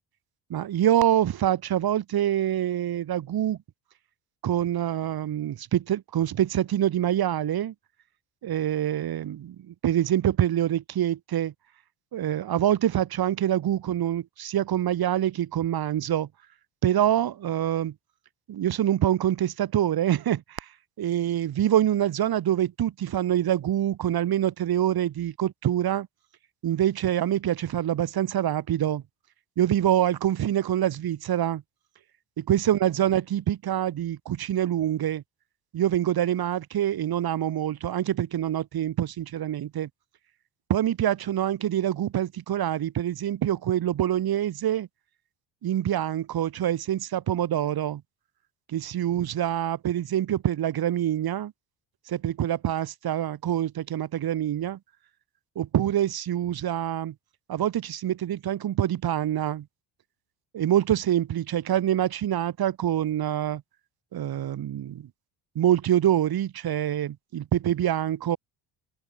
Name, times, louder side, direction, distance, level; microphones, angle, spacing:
voice 1, 0.5-3.6 4.4-7.7 8.4-11.5 12.1-16.3 16.8-17.9 18.5-20.7 21.0-26.1 26.6-29.0 29.6-31.6 32.4-35.2 35.7-39.9 40.7-44.9 45.6-48.0 48.7-51.5 52.1-54.8 55.6-57.1 57.5-59.6 60.5-63.6 64.1-65.1 65.6-68.4, right 11 dB, 55° right, 4.0 m, -25 dB
cardioid pair, 95°, 44 cm